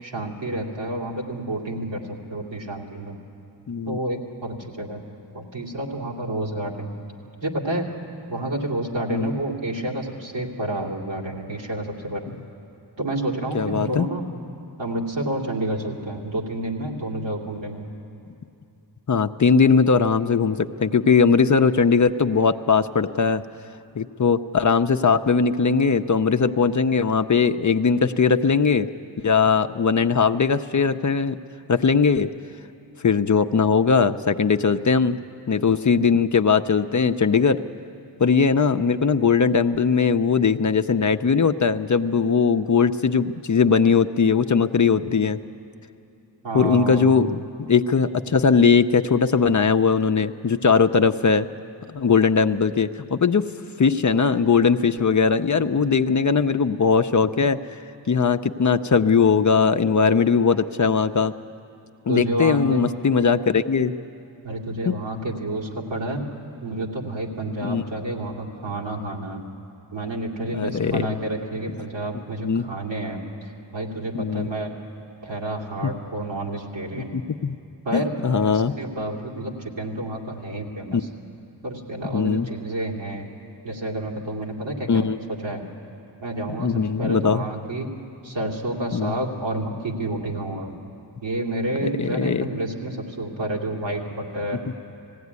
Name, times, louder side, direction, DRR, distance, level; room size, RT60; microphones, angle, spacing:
voice 1, 0.0-3.2 3.9-5.0 5.3-6.9 7.4-7.9 8.3-12.2 13.0-14.3 14.8-17.9 46.4-47.1 62.1-62.9 64.4-66.2 66.6-69.5 69.9-74.7 75.2-77.2 77.8-78.1 78.4-81.1 81.6-83.3 83.6-85.6 86.2-87.9 88.2-90.8 91.2-94.9, right 1 dB, 75° right, -2 dB, 2.7 m, -29 dB
voice 2, 3.7-4.0 9.1-9.3 13.5-14.1 19.1-23.4 24.0-28.9 29.2-31.4 31.7-32.3 33.0-35.2 35.5-37.6 38.2-45.4 46.5-47.4 47.7-51.5 51.9-53.5 53.8-57.6 58.1-61.3 62.1-63.9 64.9-65.0 67.6-67.8 70.5-71.2 72.4-72.7 74.1-74.5 75.8-75.9 77.1-77.5 77.9-78.7 80.9-81.0 82.1-82.5 84.9-85.2 86.6-87.4 88.9-89.1 91.8-92.5, left 5 dB, 40° left, 8 dB, 0.6 m, -20 dB
19.0 x 16.0 x 9.6 m, 2.6 s
cardioid pair, 45°, 45 cm